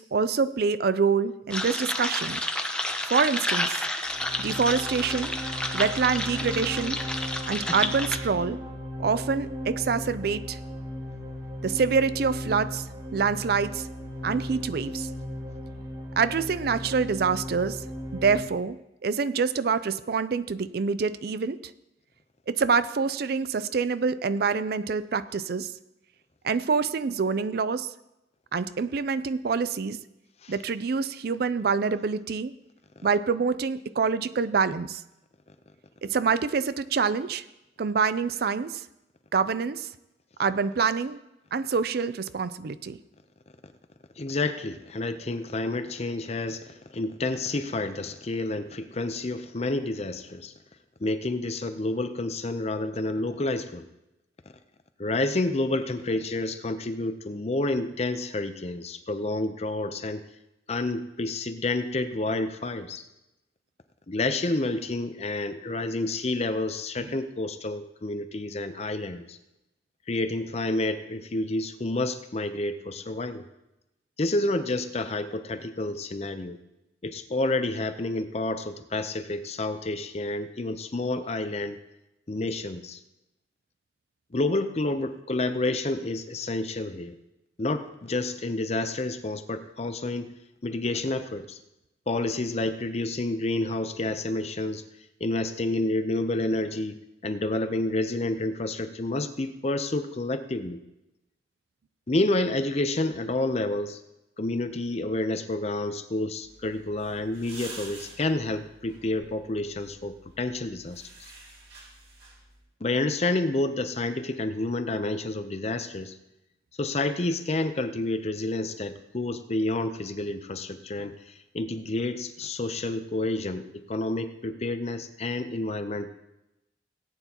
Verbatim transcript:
also play a role in this discussion. For instance, deforestation, wetland degradation, and urban sprawl often exacerbate the severity of floods, landslides, and heat waves. Addressing natural disasters, therefore, isn't just about responding to the immediate event. It's about fostering sustainable environmental practices, enforcing zoning laws, and implementing policies that reduce human vulnerability while promoting ecological balance. It's a multifaceted challenge combining science, governance, urban planning, and social responsibility. Exactly, and I think climate change has intensified the scale and frequency of many disasters, making this a global concern rather than a localized one. Rising global temperatures contribute to more intense hurricanes, prolonged droughts, and unprecedented wildfires. Glacial melting and rising sea levels threaten coastal communities and islands, creating climate refugees who must migrate for survival. This is not just a hypothetical scenario. It's already happening in parts of the Pacific, South Asia, and even small island nations. Global collab- collaboration is essential here, not just in disaster response but also in mitigation efforts. Policies like reducing greenhouse gas emissions, investing in renewable energy, and developing resilient infrastructure must be pursued collectively. Meanwhile, education at all levels, community awareness programs, schools, curricula, and media coverage can help prepare populations for potential disasters. By understanding both the scientific and human dimensions of disasters, societies can cultivate resilience that goes beyond physical infrastructure and integrates social cohesion, economic preparedness, and environment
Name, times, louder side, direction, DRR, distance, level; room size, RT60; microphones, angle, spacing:
voice 1, 0.0-2.4 3.1-3.8 4.4-5.3 5.7-7.0 7.5-8.6 9.0-10.6 11.6-12.9 13.1-13.9 14.2-15.1 16.2-17.8 18.1-18.8 19.0-21.6 22.5-25.7 26.4-27.9 28.5-30.0 30.5-32.5 33.0-35.0 36.0-37.4 37.8-38.8 39.3-39.9 40.4-41.2 41.5-43.0, right 5 dB, 55° right, 14 dB, 0.4 m, -26 dB
sound 1, 1.5-8.2, left 1 dB, 5° left, 0.7 m, -30 dB
sound 2, 4.0-18.4, left 1 dB, 30° right, 3.0 m, -36 dB
voice 2, 44.2-50.5 51.0-53.9 55.0-60.2 60.7-63.0 64.1-69.4 70.1-73.5 74.2-76.6 77.0-81.8 82.3-83.0 84.3-87.2 87.6-90.3 90.6-91.6 92.1-94.9 95.2-100.8 102.1-104.0 104.4-111.1 112.8-116.1 116.8-121.2 121.5-126.1, left 2 dB, 35° left, 10 dB, 0.7 m, -29 dB
sound 3, 106.4-112.6, right 3 dB, 90° right, 4.5 m, -48 dB
17.5 x 9.1 x 2.9 m, 0.91 s
head